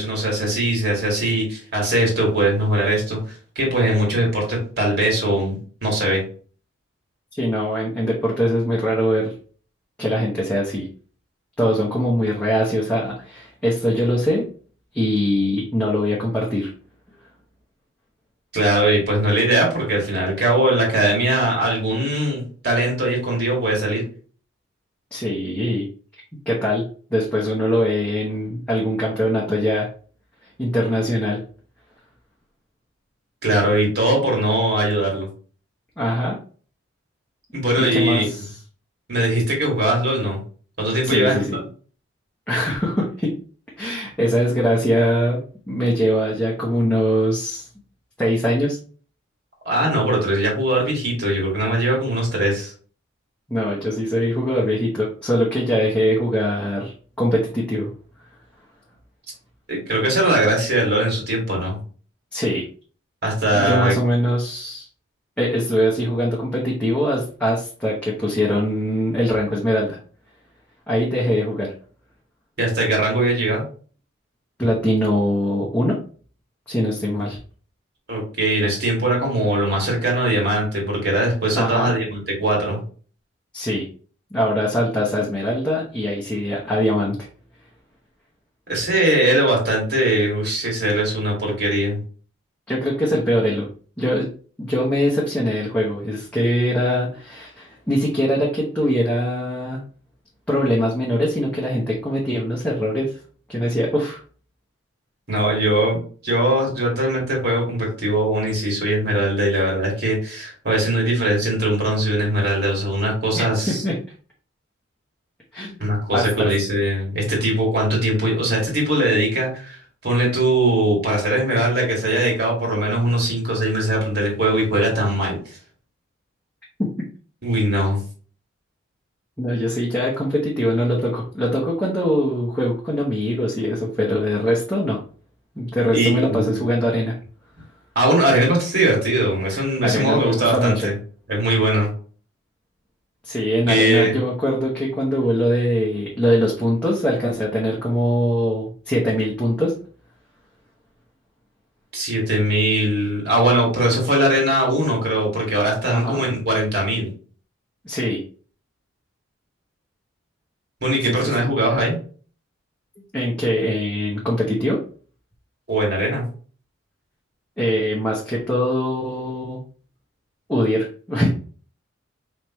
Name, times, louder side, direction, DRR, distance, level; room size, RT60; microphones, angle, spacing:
voice 1, 0.0-3.2 3.6-6.2 18.5-24.0 33.4-35.3 37.5-38.3 39.1-40.4 40.8-41.4 49.7-52.7 59.7-61.8 63.2-63.9 72.6-73.6 78.1-82.8 88.7-92.0 105.3-113.8 115.8-119.8 120.0-125.4 127.4-128.0 135.9-136.7 138.0-141.0 141.3-141.9 143.7-144.2 151.9-157.1 160.8-162.0 165.7-166.3, right 1 dB, 55° right, -1 dB, 2.1 m, -20 dB
voice 2, 7.3-9.3 10.0-10.9 11.6-14.5 14.9-16.7 25.1-25.9 26.5-26.8 27.1-29.9 30.6-31.4 36.0-36.4 37.8-38.5 41.0-41.6 42.5-43.3 43.8-45.4 45.7-47.7 48.2-48.8 53.5-57.9 62.3-62.6 63.5-64.9 65.4-70.0 70.9-71.7 74.6-76.0 76.7-77.4 81.5-81.9 83.5-83.8 84.3-87.1 92.7-93.7 94.0-94.3 94.6-99.8 100.5-103.2 103.5-104.2 113.4-113.9 115.5-115.8 116.1-116.5 129.4-135.0 135.6-137.1 139.8-140.9 143.2-149.7 155.8-156.2 157.8-158.2 161.0-161.5 163.1-164.8 167.6-169.6 170.5-171.3, equal, 5° left, -5 dB, 0.9 m, -22 dB
5.2 x 3.2 x 3.0 m, 0.41 s
head